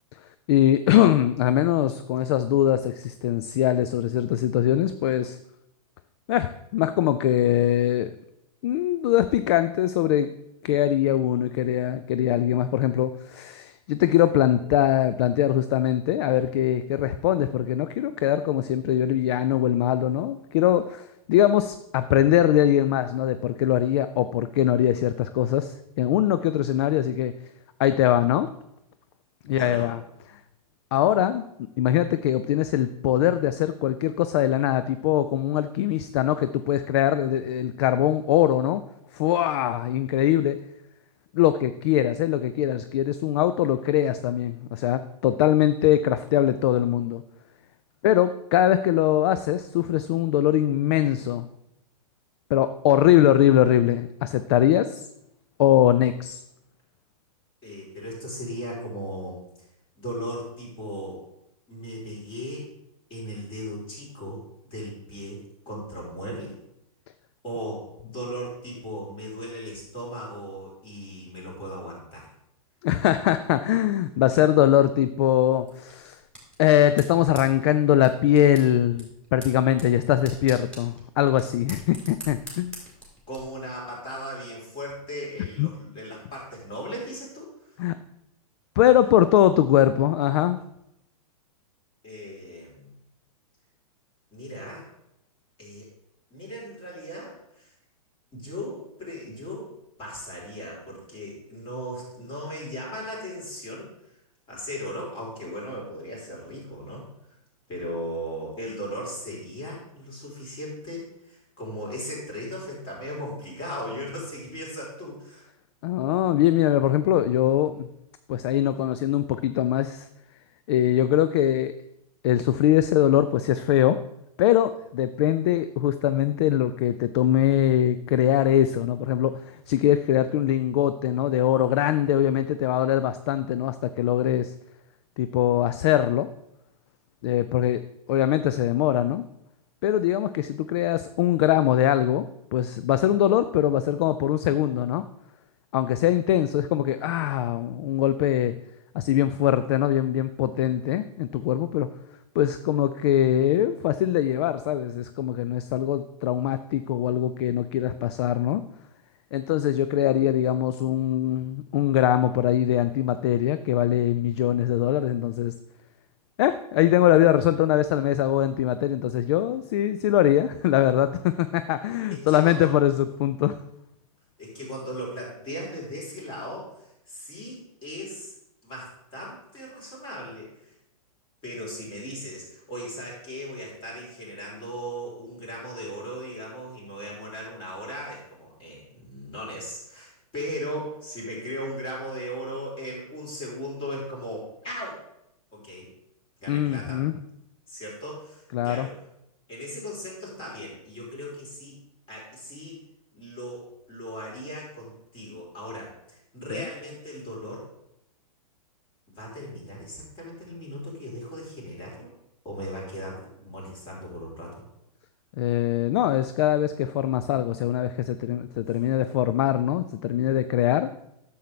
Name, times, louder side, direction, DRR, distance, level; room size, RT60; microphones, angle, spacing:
voice 1, 0.5-5.4 6.3-8.1 8.6-10.3 10.6-27.3 27.8-28.5 29.4-30.0 30.9-31.5 31.8-38.8 39.1-40.6 41.3-47.2 48.0-51.5 52.5-55.1 55.6-56.4 72.8-76.2 76.6-82.7 85.6-85.7 87.8-88.0 88.8-90.6 115.8-117.9 118.3-120.1 120.7-121.7 122.2-124.0 124.4-134.5 135.2-136.3 137.2-137.8 138.1-139.2 139.8-142.3 142.5-145.0 145.7-148.5 148.9-151.9 152.4-158.6 159.3-165.5 166.4-173.6 196.5-197.2 198.5-198.9 206.5-206.6 215.4-220.9, left 12 dB, 45° left, 12 dB, 0.4 m, -22 dB
voice 2, 29.4-29.9 57.6-59.4 60.0-61.2 61.7-62.7 63.1-66.5 67.4-72.3 83.3-87.9 92.0-92.9 94.3-94.9 95.6-95.9 96.3-97.7 98.3-99.7 100.0-103.9 104.5-107.4 107.7-115.5 172.1-172.8 174.4-178.3 178.6-180.7 181.4-195.0 195.5-195.9 196.4-197.1 197.7-199.0 199.5-201.8 202.1-202.8 203.1-207.7 209.1-212.1 212.4-214.6, equal, 25° left, -3 dB, 3.7 m, -37 dB
sound 1, 75.6-83.4, right 1 dB, 5° left, 2.6 m, -46 dB
10.0 x 7.0 x 3.2 m, 0.82 s
figure-of-eight pair, 110°, 19 cm